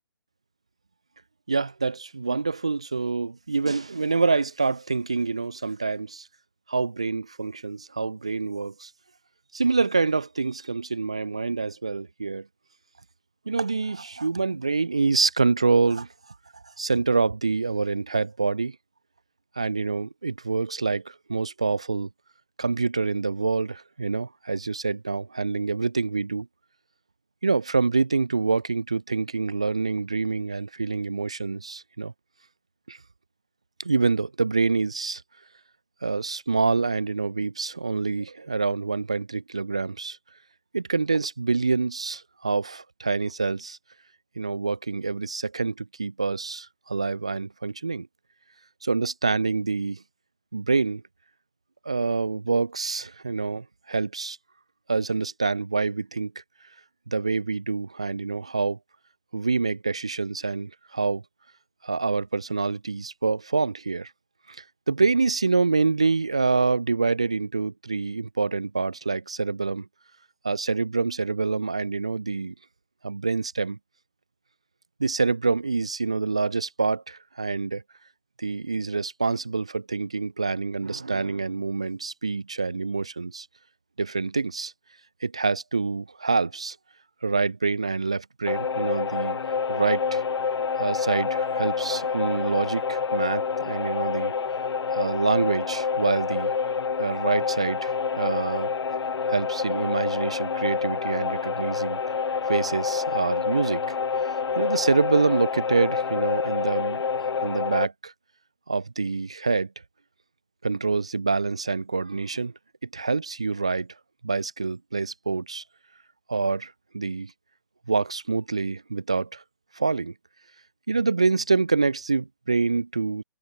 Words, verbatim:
Yeah, that's wonderful. So even whenever I start thinking, you know, sometimes how brain functions, how brain works, similar kind of things comes in my mind as well here. You know, the human brain is control center of the our entire body, and you know it works like most powerful computer in the world, you know, as you said, now handling everything we do, you know, from breathing to walking to thinking, learning, dreaming, and feeling emotions, you know. Even though the brain is uh, small and you know weighs only around one point three kilograms, it contains billions of tiny cells, you know, working every second to keep us alive and functioning. So understanding the brain uh, works, you know, helps us understand why we think the way we do, and you know how we make decisions, and how uh, our personalities were formed here. The brain is, you know, mainly uh, divided into three important parts like cerebellum, uh, cerebrum, cerebellum, and you know the uh, brainstem. The cerebrum is, you know, the largest part, and the is responsible for thinking, planning, understanding, and movement, speech, and emotions, different things. It has two halves, right brain and left brain. You know, the right uh, side helps in logic, math, and you know the uh, language, while the uh, right side uh, helps in imagination, creativity, and recognizing faces or music. You know, the cerebellum located, you know, in the in the back of the head controls the balance and coordination. It helps you ride bicycle, play sports, or the walk smoothly without falling. You know, the brainstem connects the brain to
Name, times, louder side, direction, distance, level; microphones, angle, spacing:
voice 1, 1.5-6.3 6.7-8.9 9.5-12.5 13.5-16.1 16.8-18.8 19.6-22.1 22.6-26.5 27.4-32.1 32.9-33.0 33.8-35.2 36.0-40.2 40.7-43.8 44.4-48.1 48.8-50.0 50.5-51.0 51.9-54.4 54.9-56.3 57.1-58.8 59.3-61.2 61.8-64.1 64.5-64.6 64.9-69.9 70.4-72.5 73.0-73.8 75.0-77.8 78.4-83.5 84.0-84.7 85.2-86.8 87.2-89.4 89.7-90.2 90.8-94.3 94.9-96.5 97.0-98.7 99.3-102.0 102.5-104.0 104.5-107.0 107.4-108.1 108.7-109.7 110.6-112.5 112.9-113.9 114.2-115.6 116.3-117.3 117.9-119.4 119.7-120.1 120.9-123.2, right 4 dB, 15° right, 0.4 m, -26 dB
sound 1, 88.5-107.9, left 6 dB, 85° left, 0.6 m, -27 dB
hypercardioid pair, 180°, 13 cm